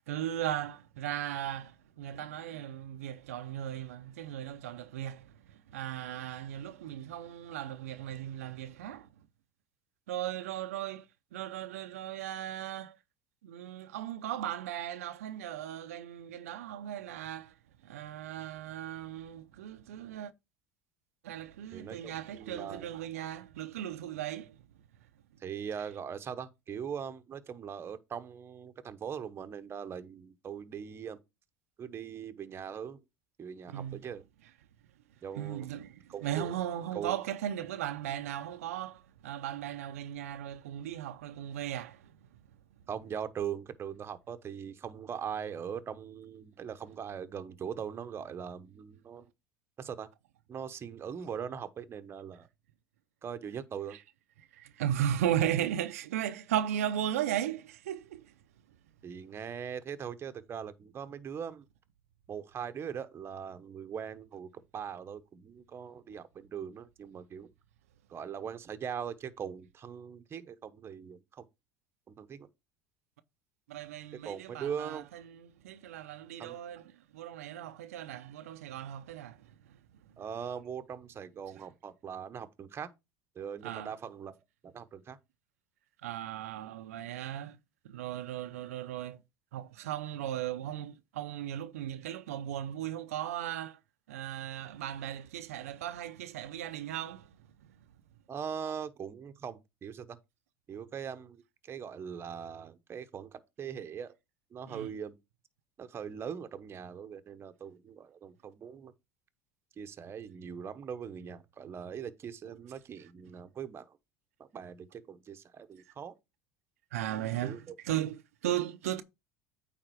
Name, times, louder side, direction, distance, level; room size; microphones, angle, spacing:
voice 1, 0.1-9.1 10.1-11.1 11.3-13.0 13.4-17.5 17.8-20.3 21.2-24.6 33.7-34.1 35.3-42.2 53.9-54.0 54.4-58.3 73.7-76.8 77.1-79.8 83.6-83.9 86.0-87.6 87.8-89.2 89.5-93.8 94.1-97.4 97.6-97.7 104.7-104.9 116.9-119.0, right 11 dB, 90° right, 0.6 m, -37 dB
voice 2, 21.7-22.9 25.4-31.2 31.8-33.0 33.4-34.2 35.2-35.7 36.1-36.5 36.9-37.2 42.9-49.3 49.8-50.1 50.5-52.5 53.2-54.0 59.0-61.7 62.3-67.5 68.1-71.4 72.1-72.5 74.2-75.1 76.4-76.6 80.2-82.9 83.3-84.3 84.6-85.2 98.3-100.2 100.7-104.1 104.5-105.2 105.8-108.9 109.8-114.0 114.4-116.1 117.1-117.7 118.4-118.5, right 7 dB, 30° right, 1.0 m, -41 dB
8.9 x 3.7 x 4.7 m
supercardioid pair, 95°, 8 cm